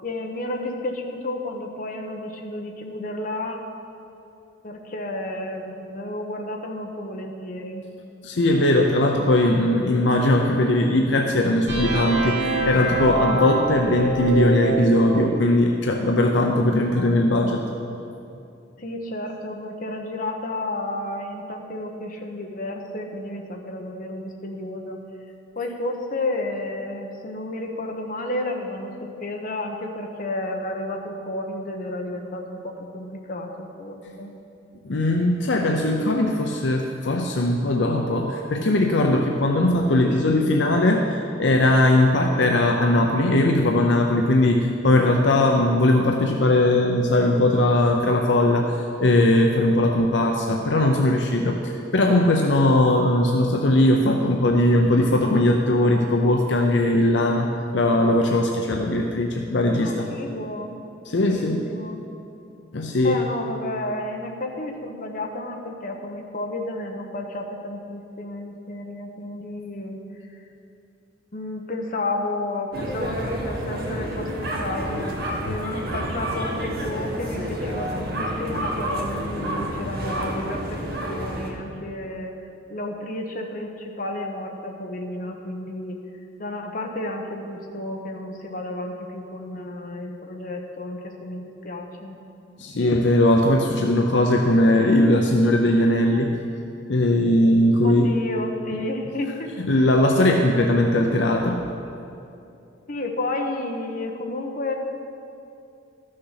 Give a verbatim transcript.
E mi era dispiaciuto quando poi hanno deciso di chiuderla perché l'avevo guardata molto volentieri. Sì, è vero, tra l'altro poi immagino che vedevi, i prezzi erano esorbitanti, era tipo a volte venti milioni all'episodio, quindi cioè davvero tanto per più del budget. Sì, certo, perché era girata in tante location diverse, quindi mi sa che era davvero dispendiosa. Poi forse, eh, se non mi ricordo male, era una buona sorpresa anche perché era arrivato il Covid ed era diventato un po' più complicato, forse. Mm, sai, penso che il Covid fosse forse un po' dopo, perché io mi ricordo che quando hanno fatto l'episodio finale era in parte era a Napoli e io mi trovavo a Napoli, quindi poi in realtà volevo partecipare, sai, un po' tra, tra la folla e fare un po' la comparsa, però non sono riuscito. Però comunque sono, sono stato lì, ho fatto un po' di, un po' di foto con gli attori, tipo Wolfgang e Lana, la, la Wachowski, cioè la direttrice, la Ah, regista. figo, Sì, sì, fighissimo. eh Eh sì. no, vabbè, in effetti mi sono sbagliata, ma perché con il Covid ne hanno calciate tantissime in serie, quindi mm, pensavo, pensavo che potesse essere questo il caso. Ne hanno calciate anche due che mi piaceva tantissimo perché c'erano diverse questioni, anche l'autrice principale è morta, poverina, quindi da una parte è anche giusto che non si vada avanti più con eh, il progetto, anche se mi dispiace. Sì, è vero, altre volte succedono cose come il Signore degli Anelli, eh, in cui Oddio, sì. la, la storia è completamente alterata. Sì, e poi comunque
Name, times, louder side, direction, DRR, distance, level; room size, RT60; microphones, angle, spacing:
voice 1, 0.0-3.6 4.6-7.9 18.8-25.0 25.6-34.3 59.8-60.8 61.2-62.1 63.0-70.0 71.3-82.3 82.7-86.0 86.4-92.2 97.8-99.5 102.9-104.7, left 1 dB, 45° left, 2 dB, 1.0 m, -31 dB
voice 2, 8.2-17.6 34.9-57.5 57.7-60.1 61.1-61.7 62.7-63.2 92.6-96.3 96.9-98.1 99.7-101.6, left 1 dB, 70° left, 2 dB, 0.7 m, -19 dB
sound 1, 11.7-15.4, right 2 dB, 70° right, 2.7 m, -25 dB
sound 2, 72.7-81.5, right 1 dB, 55° right, 1.4 m, -29 dB
13.0 x 6.5 x 5.7 m, 2.6 s
head